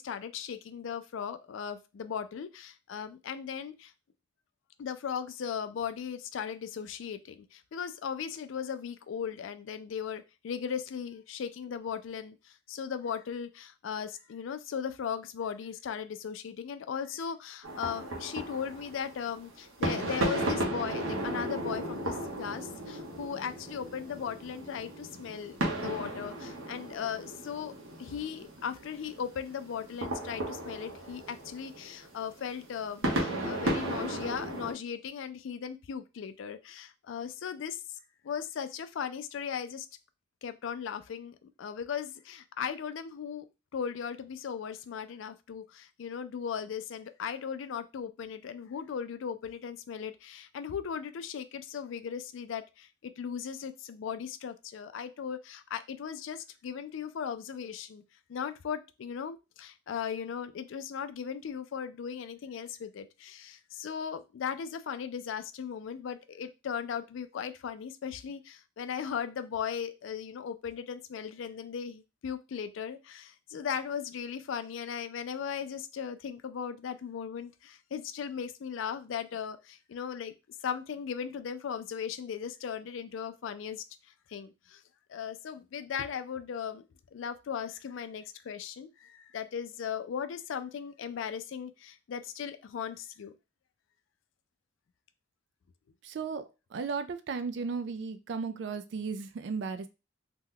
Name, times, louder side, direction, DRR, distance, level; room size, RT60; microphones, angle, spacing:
voice 1, 0.0-3.9 4.8-27.7 28.0-37.8 38.2-39.9 40.4-43.4 43.7-58.0 58.3-80.3 80.6-83.8 84.3-84.8 85.1-86.8 87.1-93.3, left 7 dB, 75° left, 10 dB, 0.4 m, -37 dB
sound 1, 17.6-34.7, right 1 dB, 90° right, 0.9 m, -35 dB
voice 2, 96.0-99.9, right 5 dB, 60° right, 10 dB, 0.3 m, -35 dB
2.9 x 2.2 x 3.6 m, 0.27 s
head